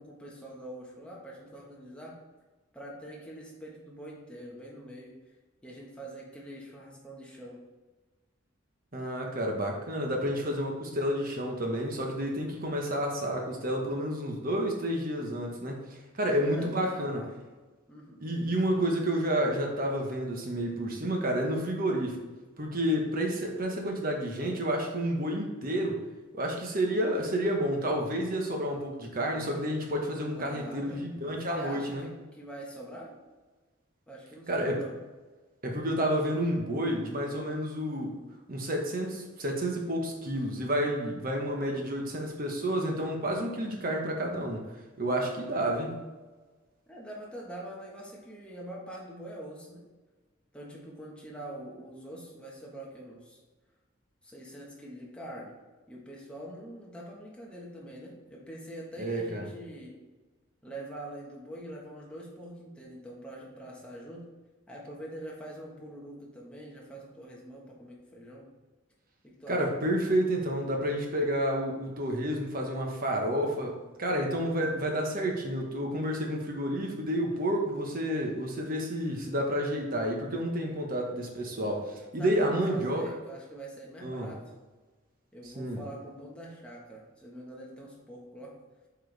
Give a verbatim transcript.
com o pessoal gaúcho lá, pra gente organizar, pra ter aquele espeto do boi inteiro, bem no meio, e a gente fazer aquele churrascão de chão. Ah, cara, bacana. Dá pra gente fazer uma costela de chão também, só que daí tem que começar a assar a costela pelo menos uns dois, três dias antes, né? Cara, é muito bacana. E, e uma coisa que eu já, já tava vendo assim meio por cima, cara, é no frigorífico. Porque pra, esse, pra essa quantidade de gente, eu acho que um boi inteiro, eu acho que seria, seria bom. Talvez ia sobrar um pouco de carne, só que daí a gente pode fazer um carreteiro gigante à noite, né? Que vai sobrar? Eu acho que não Cara, sobra. é, é porque eu tava vendo um boi de mais ou menos o, uns setecentos, setecentos e poucos quilos. E vai, vai uma média de oitocentas pessoas, então quase um quilo de carne pra cada um. Eu acho que dá, viu? É, dá pra dar, mas o negócio é que a maior parte do boi é osso, né? Então, tipo, quando tirar o- os ossos, vai sobrar o quê? Uns seiscentos quilos de carne. E o pessoal não, não tá pra brincadeira também, né? Eu pensei até em a É, cara. gente levar além do boi e levar uns dois porcos inteiros, então, pra, pra assar junto. Aí aproveita e já faz uma pururuca também, já faz um torresmão pra comer com feijão. O que que tu acha? Cara, perfeito então. Dá pra gente pegar o, o torresmo, fazer uma farofa. Cara, então vai, vai dar certinho. Eu, tô, eu conversei com o frigorífico, dei o porco, você, você vê se, se dá pra ajeitar aí, porque eu não tenho contato desse pessoal. E Sabe o daí que a eu vou fazer? mandioca. Eu acho que vai sair mais Ah, barato. Eu vou falar sim. com o dono da chácara. Se eu não me engano, ele tem uns porcos lá.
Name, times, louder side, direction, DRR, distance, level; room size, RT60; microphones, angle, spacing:
voice 1, 0.0-2.2 2.7-5.1 5.6-7.6 16.3-17.3 17.9-18.3 30.2-31.0 31.5-33.1 34.1-35.0 46.9-49.8 50.5-53.4 54.2-55.5 55.9-60.0 60.6-64.3 64.7-68.5 69.2-69.6 82.2-84.4 85.3-88.6, right 1 dB, 5° left, -4 dB, 1.4 m, -44 dB
voice 2, 8.9-15.8 16.1-17.2 18.2-22.3 22.6-26.0 26.3-32.1 34.5-34.8 35.6-38.1 38.5-44.6 45.0-45.9 59.0-59.5 69.5-83.1 84.0-84.3 85.6-85.8, equal, 45° right, 1 dB, 1.2 m, -30 dB
7.9 x 4.6 x 3.4 m, 1.2 s
head